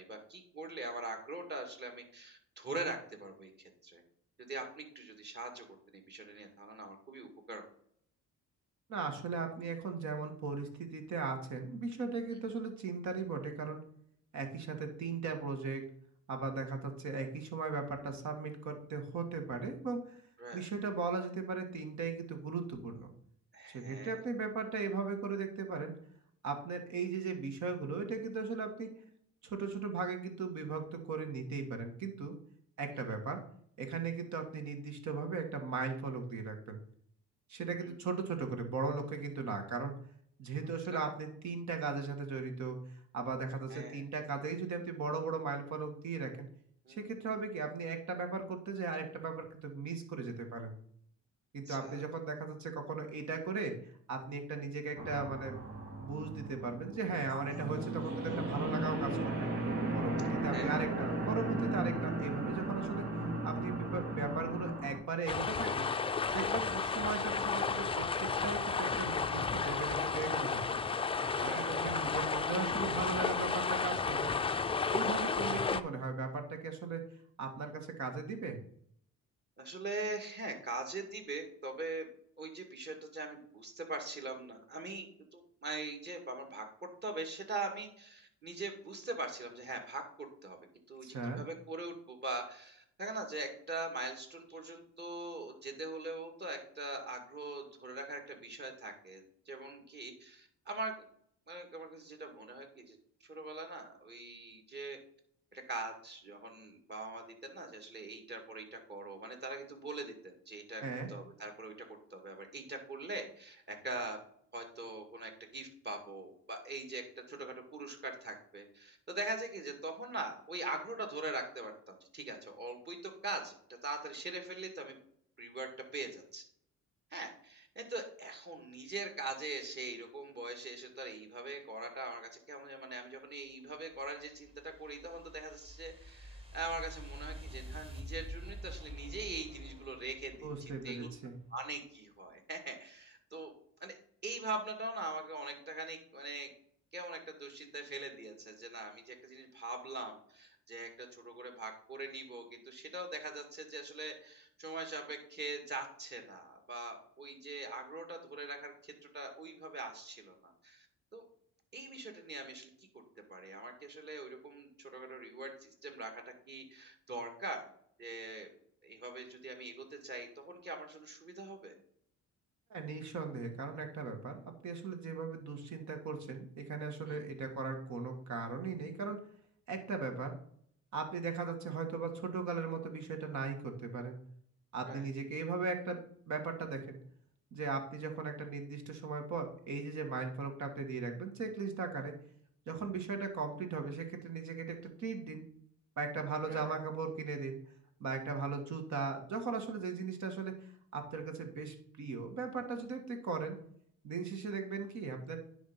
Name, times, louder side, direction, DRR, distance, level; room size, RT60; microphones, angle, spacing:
voice 1, 0.0-4.0 4.4-5.7 5.9-7.6 12.3-12.4 20.4-20.7 23.5-24.2 32.9-33.0 37.8-37.9 40.9-41.0 43.7-44.0 46.9-47.1 51.7-52.0 60.5-60.8 61.3-61.4 71.4-71.8 79.6-82.1 82.4-85.1 85.3-86.6 87.0-90.6 90.9-100.9 101.5-105.0 105.5-110.8 111.1-111.7 112.1-114.2 114.5-123.5 123.8-125.0 125.4-126.4 127.1-141.1 141.5-143.5 143.8-143.9 144.2-146.5 146.9-160.9 161.1-161.2 161.7-162.7 163.3-167.7 168.0-168.5 168.8-171.7 177.1-177.2 184.8-185.1 196.4-196.7, right 2 dB, 35° right, 3 dB, 2.2 m, -42 dB
voice 2, 8.9-13.8 14.3-15.8 16.3-20.2 20.5-23.1 23.7-25.9 26.4-28.9 29.4-32.3 32.8-33.4 33.8-36.8 37.5-39.9 40.4-42.8 43.1-46.5 46.9-50.7 51.5-53.7 54.1-55.6 56.0-59.5 59.9-63.1 63.4-65.9 66.3-70.8 71.4-74.3 74.9-77.0 77.4-78.6 91.0-91.4 110.8-111.1 140.4-141.3 172.7-179.2 179.7-180.3 180.9-184.2 184.7-187.0 187.5-192.1 192.7-195.4 196.0-197.6 198.0-200.6 200.9-203.6 204.0-205.4, right 4 dB, 70° right, 5 dB, 1.8 m, -38 dB
sound 1, 55.0-65.0, right 2 dB, 85° right, 2.4 m, -36 dB
sound 2, 65.3-75.8, left 5 dB, 20° left, 0.4 m, -33 dB
sound 3, 133.9-141.2, equal, 20° right, 1.3 m, -47 dB
10.0 x 3.6 x 5.7 m, 0.63 s
cardioid pair, 90°, 30 cm